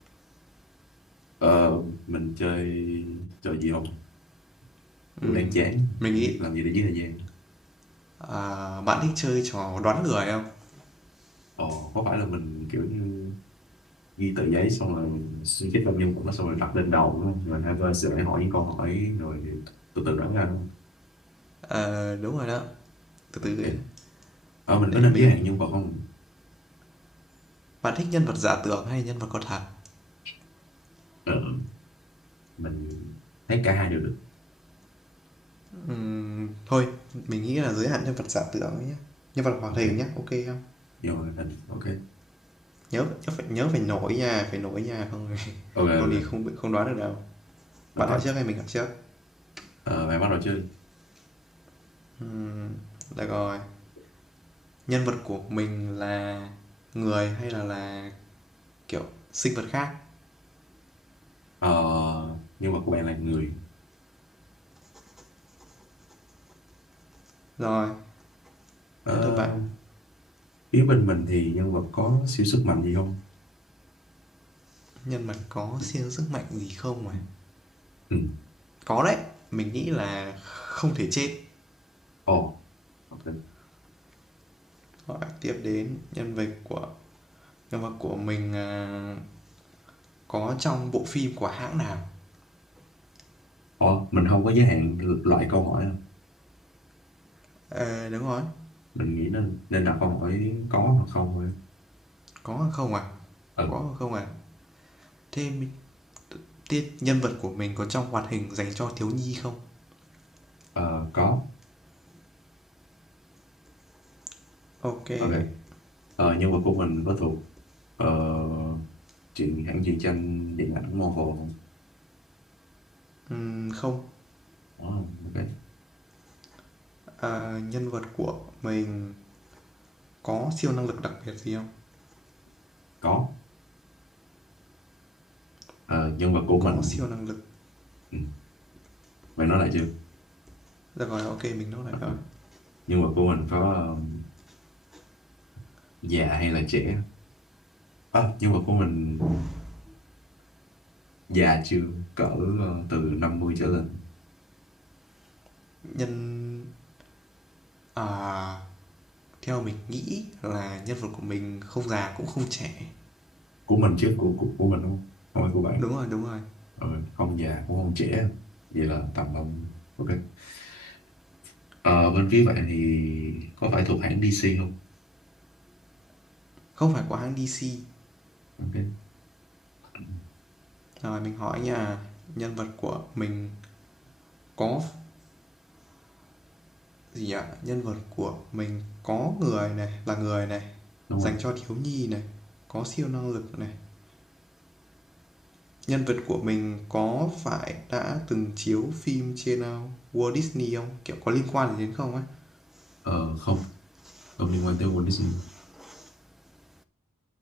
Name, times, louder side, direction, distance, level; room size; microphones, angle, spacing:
voice 1, 1.4-4.0 5.2-7.2 11.6-13.3 14.2-19.6 20.0-20.7 23.4-23.8 24.7-26.0 31.3-31.6 32.6-33.1 33.5-34.1 39.8-39.9 41.0-42.0 45.7-46.3 48.1-48.2 49.9-50.6 61.6-63.6 69.1-69.7 70.7-73.2 78.1-78.3 82.3-82.5 83.2-83.4 93.8-96.0 98.9-101.5 103.6-103.7 110.8-111.4 115.2-115.4 116.2-117.3 118.0-118.8 119.4-121.5 124.8-125.5 133.0-133.3 135.9-137.1 138.1-138.3 139.4-139.9 142.1-142.2 142.9-144.2 146.0-147.0 148.1-149.3 151.3-154.0 163.7-165.0 165.3-165.8 166.8-168.3 168.7-169.7 170.0-171.0 171.8-174.7 178.6-178.9 179.9-180.2 191.1-191.3 203.0-203.6 204.4-205.4, left 1 dB, 70° left, 3.5 m, -25 dB
voice 2, 5.2-5.7 6.0-6.4 8.2-10.5 21.7-22.7 23.4-23.9 24.9-25.6 27.8-29.7 35.7-39.0 39.4-40.6 42.9-45.5 46.0-47.2 48.0-49.0 52.2-52.8 53.1-53.7 54.9-56.5 56.9-58.1 58.9-60.0 67.6-68.0 69.1-69.6 75.0-77.2 78.9-81.4 85.1-86.9 87.7-89.2 90.3-92.1 97.7-98.5 102.4-103.1 103.7-104.4 105.3-105.7 106.7-109.6 114.8-115.5 123.3-124.1 127.2-129.1 130.2-131.7 136.6-137.4 141.0-142.2 149.2-149.5 155.8-156.7 158.0-158.6 159.4-162.9 165.8-166.4 176.8-177.8 181.0-182.0 182.4-183.5 184.6-185.0 187.1-190.7 191.2-192.2 192.7-193.7 195.9-202.3 205.8-206.0, equal, ahead, 0.6 m, -29 dB
12.0 x 5.0 x 4.8 m
head